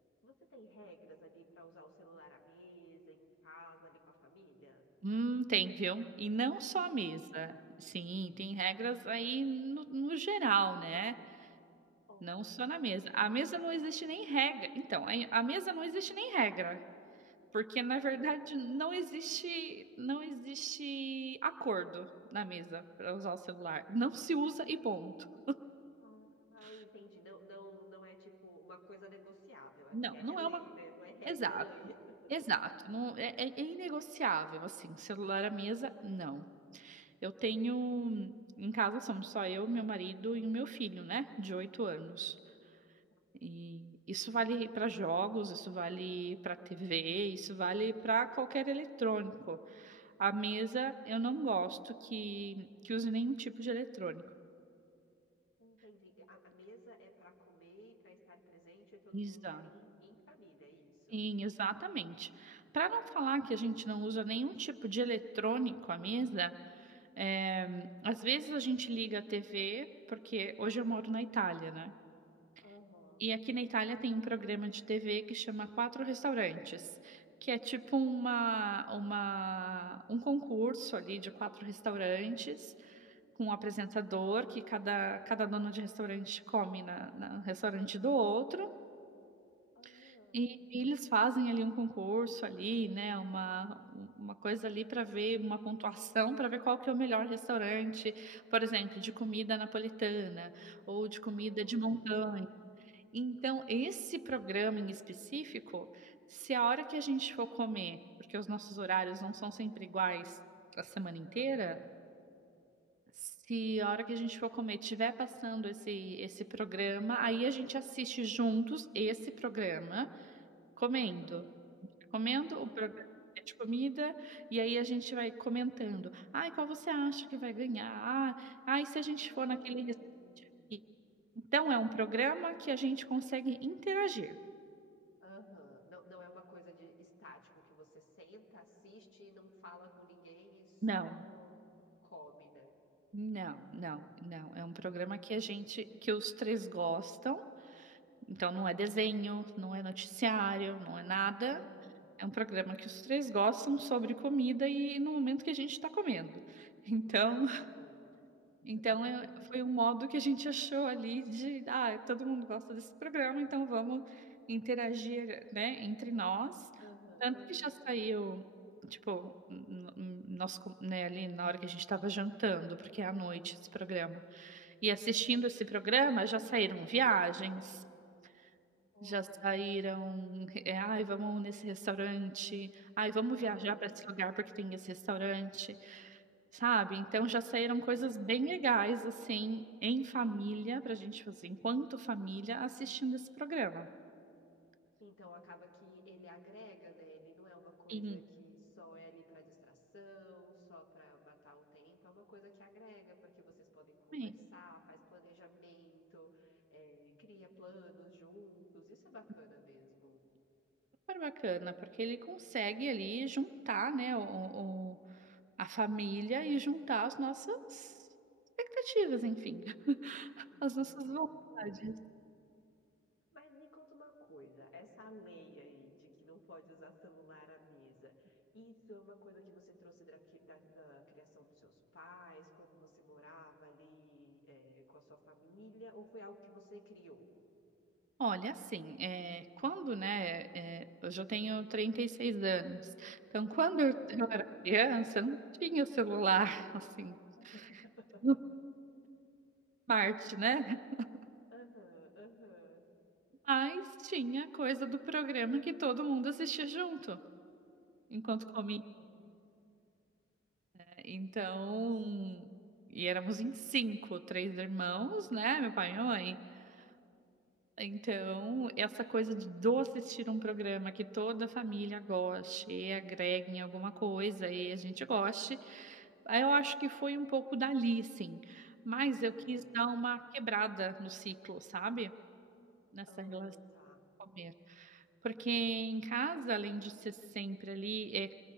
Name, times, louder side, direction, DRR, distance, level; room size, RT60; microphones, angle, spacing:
voice 1, 0.2-4.8 7.0-7.4 12.1-13.5 14.0-14.1 17.9-18.4 26.0-32.2 37.5-37.6 55.6-61.2 63.5-63.9 72.6-73.2 89.8-90.4 101.3-102.2 111.2-111.8 120.9-121.5 122.4-123.0 129.2-130.8 135.2-141.6 142.0-142.7 143.7-144.2 151.5-152.1 157.1-158.2 158.6-159.6 166.8-167.9 178.9-179.9 183.3-184.0 187.8-188.4 190.1-190.7 195.0-210.2 220.5-221.8 223.3-237.3 243.6-244.2 247.4-248.4 251.5-252.8 258.2-259.3 279.1-279.8 283.1-284.0, equal, 90° left, 3 dB, 2.0 m, -56 dB
voice 2, 5.0-11.5 12.2-16.8 17.5-25.1 25.5-25.6 29.9-30.6 31.3-31.6 32.3-36.5 36.7-38.3 38.6-42.4 43.4-54.2 59.1-59.7 61.1-71.9 73.2-83.0 83.4-88.7 90.0-102.5 103.1-108.0 108.3-110.4 110.8-111.8 113.5-120.3 120.8-121.4 122.1-122.9 123.6-129.9 130.7-130.8 131.4-134.4 140.8-141.2 143.1-148.0 148.3-151.6 152.2-157.7 158.6-159.3 159.5-166.5 167.2-168.4 168.8-177.8 179.0-186.2 186.5-193.9 197.9-198.2 204.1-204.3 211.1-215.0 215.6-217.9 218.6-221.3 221.6-221.9 238.2-247.2 247.4-247.5 248.2-248.4 249.9-251.1 253.4-257.2 258.1-258.8 260.9-262.5 262.9-266.4 267.8-282.1 282.9-283.5 284.2-288.3, right 4 dB, 45° right, 12 dB, 0.6 m, -36 dB
27.5 x 22.0 x 5.5 m, 2.6 s
head